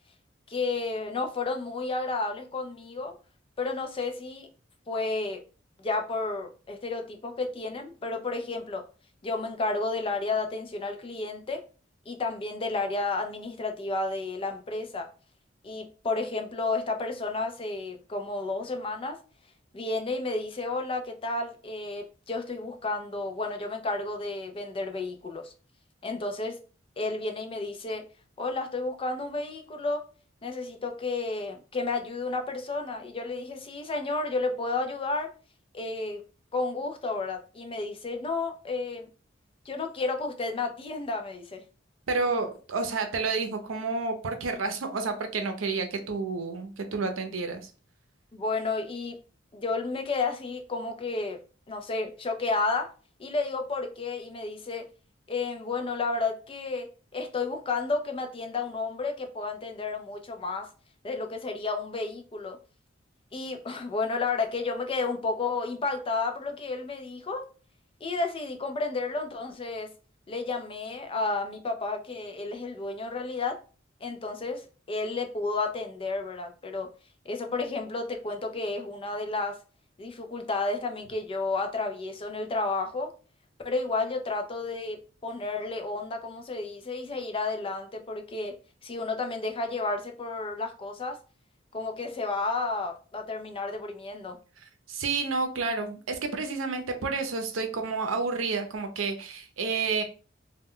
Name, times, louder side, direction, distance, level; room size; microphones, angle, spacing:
voice 1, 0.5-3.1 3.6-4.5 4.9-5.4 5.8-8.8 9.2-11.6 12.1-15.1 15.6-19.2 19.7-25.5 26.0-26.6 27.0-28.0 28.4-30.0 30.4-35.3 35.7-36.2 36.5-39.1 39.7-41.6 48.3-49.2 49.5-51.4 51.7-52.9 53.2-54.9 55.3-60.7 61.0-62.6 63.3-67.5 68.0-69.9 70.3-73.6 74.0-76.9 77.3-79.6 80.0-83.1 83.6-88.6 88.8-91.2 91.7-94.4, left 3 dB, 30° left, 0.4 m, -32 dB
voice 2, 42.1-47.7 94.6-100.0, right 4 dB, 90° right, 0.5 m, -30 dB
2.2 x 2.1 x 3.6 m
head